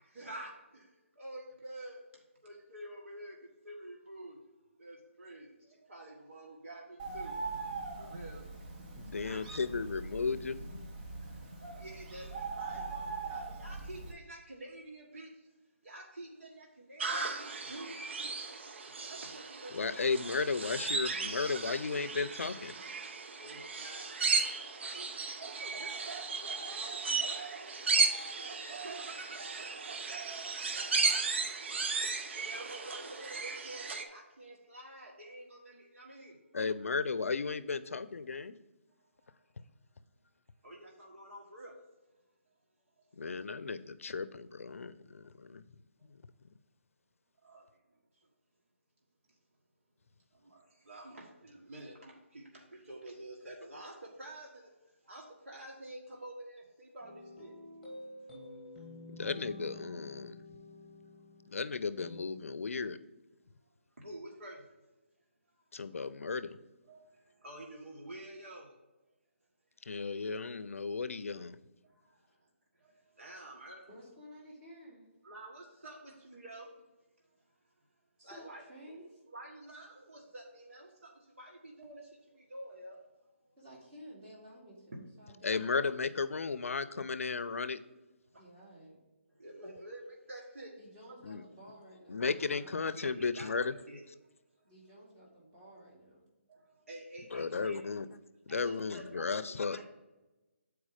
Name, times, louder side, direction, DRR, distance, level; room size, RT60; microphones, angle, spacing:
voice 1, 0.1-0.5 1.2-2.0 2.4-3.4 3.6-4.4 4.8-5.5 5.9-7.4 8.0-8.4 9.2-9.4 11.8-12.3 12.6-15.3 15.8-18.4 19.0-19.9 23.4-25.1 25.6-27.0 27.2-27.4 28.4-29.0 29.6-29.8 32.4-36.3 40.6-41.7 47.4-47.6 50.9-52.6 52.9-54.7 55.1-57.5 64.0-64.6 66.9-67.0 67.4-68.7 73.2-73.8 75.2-76.7 78.2-79.0 79.3-81.1 81.4-82.0 82.5-83.0 84.9-85.0 89.4-90.0 90.3-90.7 91.1-91.2 93.0-94.0 96.9-97.9 98.5-99.4 99.7-99.9, right 1 dB, 75° right, -2 dB, 1.5 m, -48 dB
Bird, 7.0-14.1, right 3 dB, 35° right, 1.3 m, -41 dB
voice 2, 8.9-10.8 19.7-22.7 36.5-38.5 43.1-45.6 46.0-46.2 59.2-60.4 61.5-63.0 65.7-66.6 69.9-71.6 85.4-87.8 91.2-91.4 92.1-93.7 97.3-98.1 98.5-99.8, left 4 dB, 80° left, 15 dB, 0.5 m, -34 dB
sound 1, 17.0-34.0, right 4 dB, 55° right, 0.8 m, -35 dB
sound 2, 57.0-62.2, left 2 dB, 5° left, 2.1 m, -50 dB
voice 3, 73.9-75.0 78.2-79.0 83.6-85.7 88.4-89.0 90.8-92.9 94.6-96.3, equal, 20° right, -6 dB, 2.4 m, -53 dB
7.3 x 4.7 x 4.9 m, 1.1 s
hypercardioid pair, 165°, 7 cm